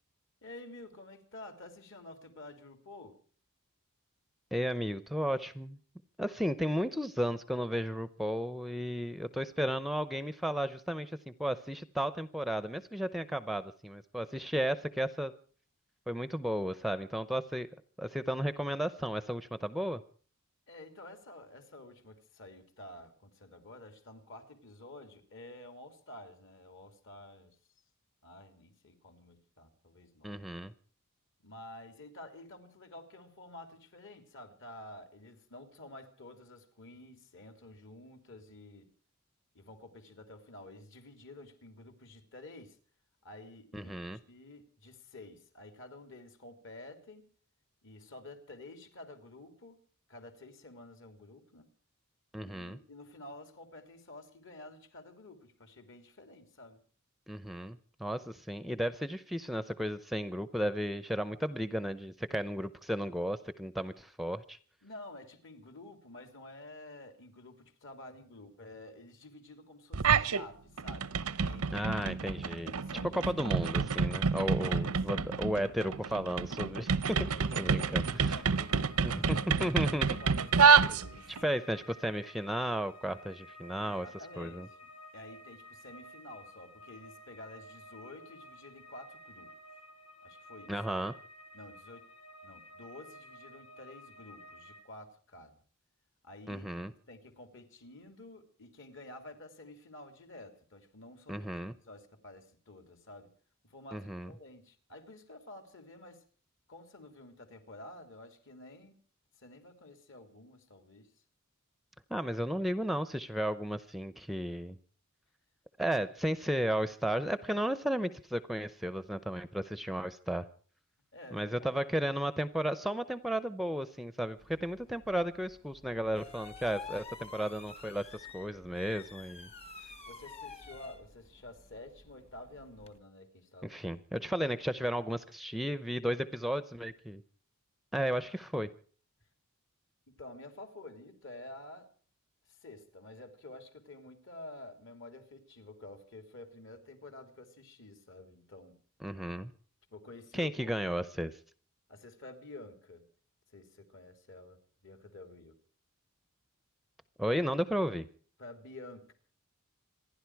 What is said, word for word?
E aí, Mil, como é que tá? Tá assistindo a nova temporada de RuPaul? Ei, amigo, tô ótimo. Assim, tem muitos anos que eu não vejo RuPaul e eu tô esperando alguém me falar justamente assim, pô, assiste tal temporada, mesmo que já tenha acabado, assim, mas pô, assiste essa, que essa foi muito boa, sabe? Então eu tô acei- aceitando recomendação. Essa última tá boa? É, então essa, essa última que saiu, que tá acontecendo agora, acho que tá no quarto episódio, é um All Stars, né? É o All Stars. Ai, nem sei qual número que tá, talvez nove. Uhum. Mas ele tá, ele tá muito legal porque é um formato diferente, sabe? Tá, eles não são mais todas as queens, entram juntas e e vão competindo até o final. Eles dividiram tipo, em grupos de três, aí Uhum. de, de seis. Aí cada um deles competem e sobra três de cada grupo. Cada três semanas é um grupo, né? E, Uhum. e no final elas competem só as que ganharam de cada grupo. Tipo, achei bem diferente, sabe? Uhum. Nossa, sim. E deve ser difícil, né? Essa coisa de ser em grupo, deve gerar muita briga, né? De você cair num grupo que você não gosta, que não tá muito forte. Não, é tipo em grupo, mas não é em grupo, tipo trabalho em grupo. É, eles dividiram como se fossem Action! chaves, sabe? Ah, Quem, entendi. quem Tipo a Copa do Mundo, assim, né? Ou o hétero falando sobre. Tô brincando. Cut! Tipo, é isso, né? Tipo semifinal, quartas de final, essas coisas. Exatamente. E aí tem tipo semifinal só, porque eles pegaram as dezoito e dividiram em quatro grupos. Acho que foi isso. Aham. Não, dezoito, não, doze dividiram em três grupos, de quatro cada. Aí Uhum. tem que ir competindo e quem ganhar vai pra semifinal direto. Então, tipo, não são dois Uhum. episódios que aparecem todas, sabe? Um formato Uhum. diferente. Aí por isso que eu ia falar pra você ver, mas como você não viu muita temporada, eu acho que nem. Você nem vai conhecer algumas, talvez. Ah, mas eu não ligo não se tiver alguma assim que. É, sem ser All Stars. É porque não necessariamente você precisa conhecê-las, né, também, pra assistir um All Star. É, é Mas eu tava verdade. querendo uma temporada, só uma temporada boa, assim, sabe? Porque tem muita temporada que eu escuto, né, galera, falando que ah, essa essa temporada não foi lá essas coisas mesmo, e Você assistiu a, você assistiu a sétima, a oitava e a nona, né? Que a gente tava falando. enfim. Eu te falei, né, que já tiveram algumas que estive, e dois episódios meio que. É, eu acho que foi. Então, a minha favorita é a sexta, mas é porque eu acho que eu tenho muita memória afetiva com ela, porque foi a primeira temporada que eu assisti, sabe? Então, Uhum. tipo, eu conhecia Quem que o... ganhou a sexta? A sexta foi a Bianca. Não sei se você conhece ela. Bianca Del Rio. Oi, não deu pra ouvir. Foi a Bianca.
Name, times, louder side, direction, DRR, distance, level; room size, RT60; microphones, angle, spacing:
voice 1, 0.4-3.2 20.7-27.5 28.2-30.4 31.4-38.9 39.5-42.8 43.2-47.3 47.8-49.8 50.1-51.7 52.4-56.8 64.8-71.8 72.6-73.2 74.6-75.3 77.2-81.5 83.8-89.5 90.2-90.7 91.5-92.1 92.4-95.6 96.2-96.7 97.1-101.4 101.8-103.3 103.6-106.2 106.7-108.9 109.4-111.1 121.1-121.7 130.0-133.7 140.1-141.9 142.4-148.8 149.9-151.0 151.9-153.0 153.5-155.6 158.4-159.1, left 2 dB, 60° left, 8 dB, 3.2 m, -50 dB
voice 2, 4.5-5.8 6.2-15.3 16.1-17.7 18.0-20.0 30.2-30.7 43.7-44.2 52.3-52.8 57.3-64.6 71.7-72.7 73.1-77.2 77.5-78.4 79.0-80.2 81.4-84.1 84.4-84.7 90.7-91.2 96.5-96.9 101.3-101.7 103.9-104.3 112.1-114.8 115.8-120.5 121.3-129.5 133.6-137.2 137.9-138.7 149.0-149.5 150.3-151.4 157.2-158.1, equal, ahead, 13 dB, 0.7 m, -34 dB
sound 1, 69.9-70.4 70.8-81.4, right 5 dB, 80° right, 0.8 m, -28 dB
sound 2, 77.7-94.8, equal, 90° left, 2.7 m, -53 dB
sound 3, 124.4-133.0, left 5 dB, 30° left, 1.5 m, -50 dB
27.0 x 11.0 x 4.7 m, 0.43 s
head